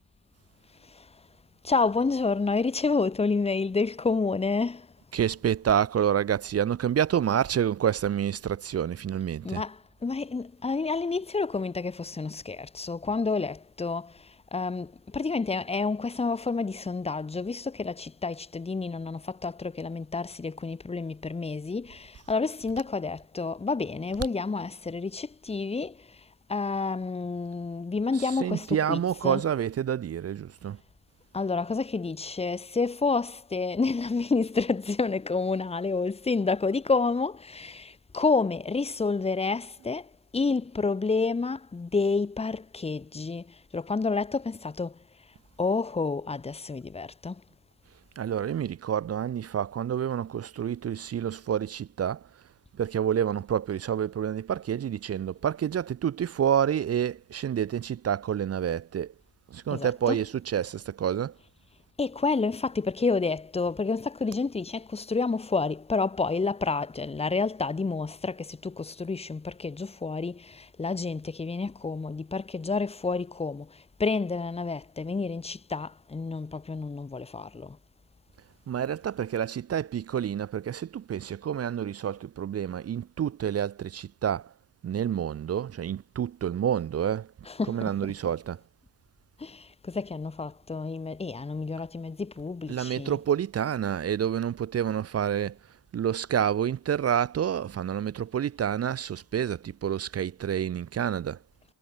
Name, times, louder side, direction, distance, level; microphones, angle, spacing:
voice 1, 0.8-1.1 1.6-4.9 9.4-29.5 31.3-45.0 45.6-47.4 59.7-60.3 62.0-77.8 87.4-88.2 89.4-93.2, left 4 dB, 15° left, 0.5 m, -29 dB
voice 2, 5.1-9.6 28.1-30.8 48.2-52.3 52.8-59.1 59.5-61.3 78.7-84.5 84.8-87.3 87.6-88.6 92.7-95.6 95.9-101.4, right 9 dB, 35° right, 0.4 m, -28 dB
wide cardioid pair, 120°, 44 cm